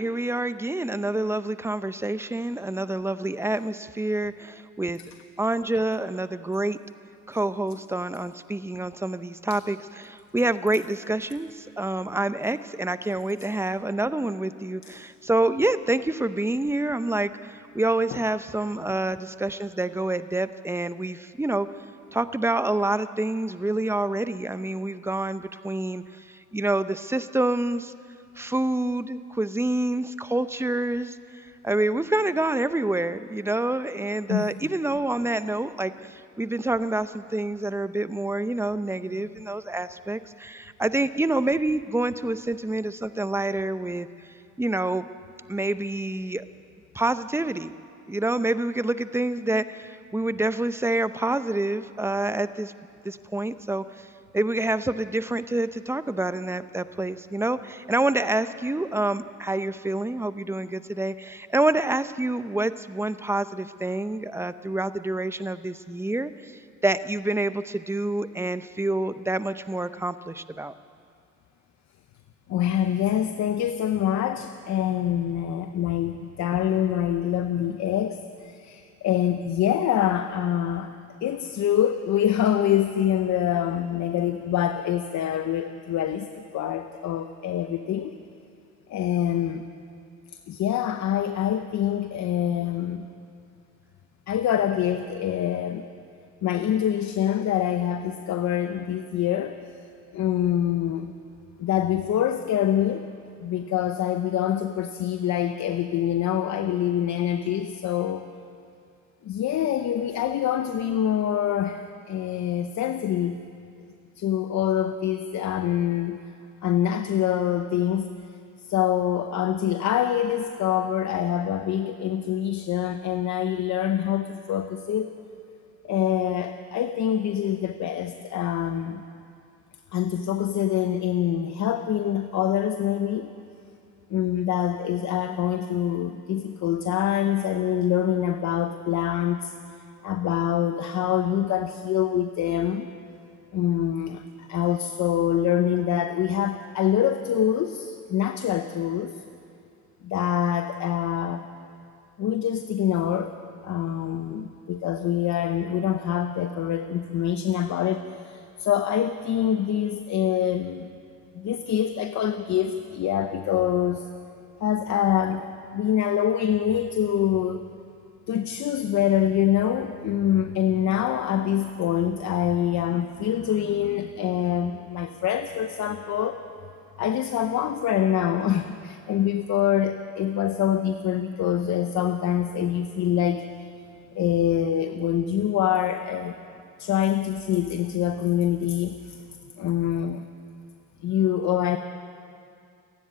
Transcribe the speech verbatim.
Here we are again, another lovely conversation, another lovely atmosphere with Anja, another great co-host on, on speaking on some of these topics. We have great discussions. Um, I'm X, and I can't wait to have another one with you. So yeah, thank you for being here. I'm like, we always have some uh, discussions that go at depth, and we've, you know, talked about a lot of things really already. I mean, we've gone between, you know, the systems, food, cuisines, cultures. I mean, we've kind of gone everywhere, you know? And uh, even though on that note, like, we've been talking about some things that are a bit more, you know, negative in those aspects, I think, you know, maybe going to a sentiment of something lighter with, you know, maybe positivity. You know, maybe we could look at things that we would definitely say are positive uh, at this this point. So maybe we could have something different to, to talk about in that, that place, you know? And I wanted to ask you um, how you're feeling. Hope you're doing good today. And I wanted to ask you what's one positive thing uh, throughout the duration of this year that you've been able to do and feel that much more accomplished about? Well, yes, thank you so much, and uh, my darling, my lovely ex. And yeah, uh, it's true. We always see in the um, negative, but it's the re- realistic part of everything. And yeah, I I think um, I got a gift. Um, my intuition that I have discovered this year. Um, that before scared me because I began to perceive like everything. You know, I believe in energy, so yeah, you be, I began to be more uh, sensitive to all of these um, unnatural things. So until I discovered I have a big intuition and I learned how to focus it, uh, I think this is the best. Um, and to focus it in, in helping others maybe mm, that is are going through difficult times. I mean, learning about plants, about how you can heal with them. Mm, also, learning that we have a lot of tools, natural tools, that uh, we just ignore um, because we are we don't have the correct information about it. So I think this um this gift, I call it gift, yeah, because has um, been allowing me to to choose better, you know. Mm, and now at this point, I am filtering um, my friends, for example. I just have one friend now, and before it was so different because uh, sometimes uh, you feel like uh, when you are uh, trying to fit into a community, um, you or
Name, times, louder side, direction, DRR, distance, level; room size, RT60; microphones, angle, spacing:
voice 1, 0.0-5.0 5.4-6.8 7.3-21.7 22.1-27.9 28.4-44.3 44.6-45.1 45.5-46.4 46.9-47.7 48.1-52.7 53.0-70.7, right 2 dB, 10° right, 12 dB, 0.7 m, -27 dB
voice 2, 72.5-80.9 81.2-88.1 88.9-89.7 90.5-93.1 94.3-95.9 96.4-99.6 100.1-101.1 101.6-103.1 103.4-108.3 109.2-113.4 114.2-116.3 116.6-118.1 118.7-125.1 125.8-129.0 129.9-133.3 134.1-139.5 140.0-142.9 143.5-149.2 150.0-151.5 152.2-153.3 153.6-160.9 161.3-164.1 164.6-165.4 165.7-167.7 168.3-176.4 177.0-183.5 184.1-186.4 186.8-189.2 189.6-190.3 191.0-191.8, left 10 dB, 65° left, 9 dB, 0.8 m, -25 dB
28.5 x 10.0 x 9.4 m, 2.4 s
cardioid pair, 90°, 30 cm